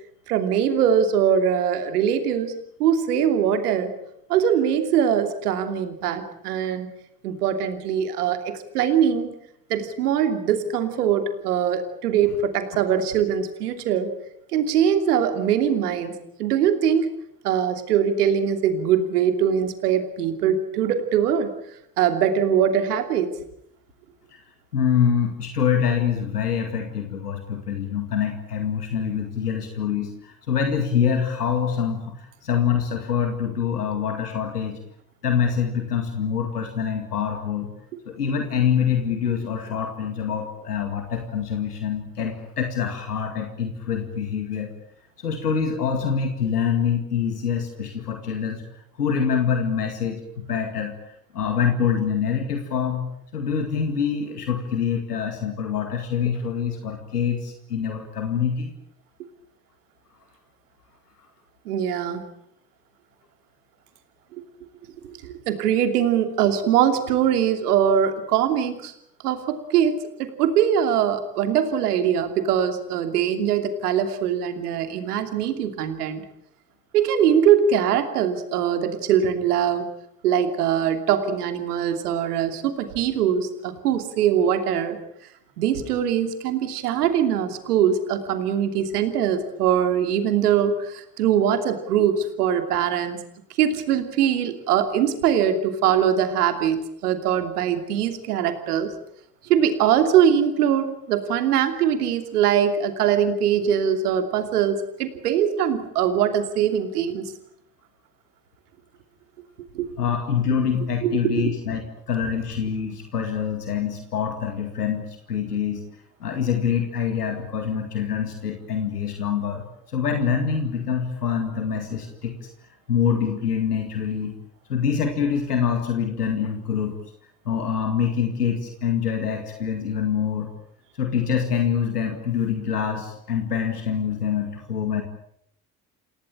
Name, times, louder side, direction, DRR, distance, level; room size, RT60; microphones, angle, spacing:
voice 1, 0.3-2.5 2.8-3.9 4.3-6.9 7.2-9.4 9.7-14.1 14.5-17.1 17.4-21.5 22.0-23.3 61.6-62.2 65.0-68.9 69.2-76.2 76.9-79.9 80.2-85.0 85.6-93.2 93.6-98.9 99.4-107.3 109.7-109.9 111.0-111.4, right 8 dB, 80° right, 7 dB, 3.0 m, -22 dB
voice 2, 24.7-34.8 35.2-37.7 38.1-44.7 45.2-48.6 49.0-53.1 53.3-58.7 110.0-115.8 116.2-122.5 122.9-124.3 124.7-126.9 127.5-130.5 130.9-135.0, left 7 dB, 90° left, 5 dB, 2.3 m, -25 dB
28.5 x 17.0 x 8.9 m, 0.72 s
hypercardioid pair, 55°, 45 cm